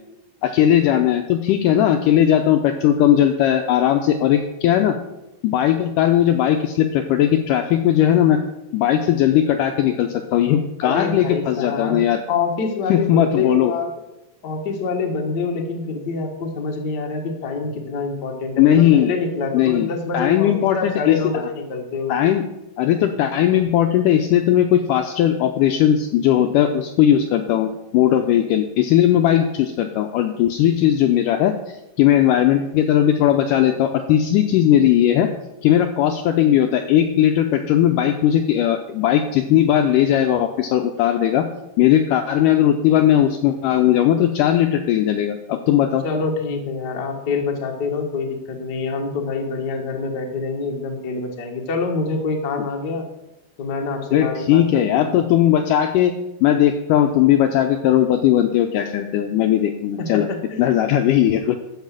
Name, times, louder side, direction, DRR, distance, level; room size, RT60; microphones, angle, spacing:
voice 1, 0.4-5.0 5.4-8.4 8.7-12.2 12.9-13.7 18.6-19.1 19.5-21.2 22.1-22.4 22.8-35.3 35.6-41.5 41.8-46.0 54.1-56.1 56.4-60.3 60.6-61.6, left 11 dB, 85° left, 6 dB, 1.9 m, -18 dB
voice 2, 10.8-13.9 14.4-22.2 46.0-53.1 53.6-55.1 60.0-60.7, left 4 dB, 60° left, 2 dB, 1.1 m, -26 dB
13.0 x 4.9 x 7.5 m, 0.96 s
omnidirectional pair, 4.3 m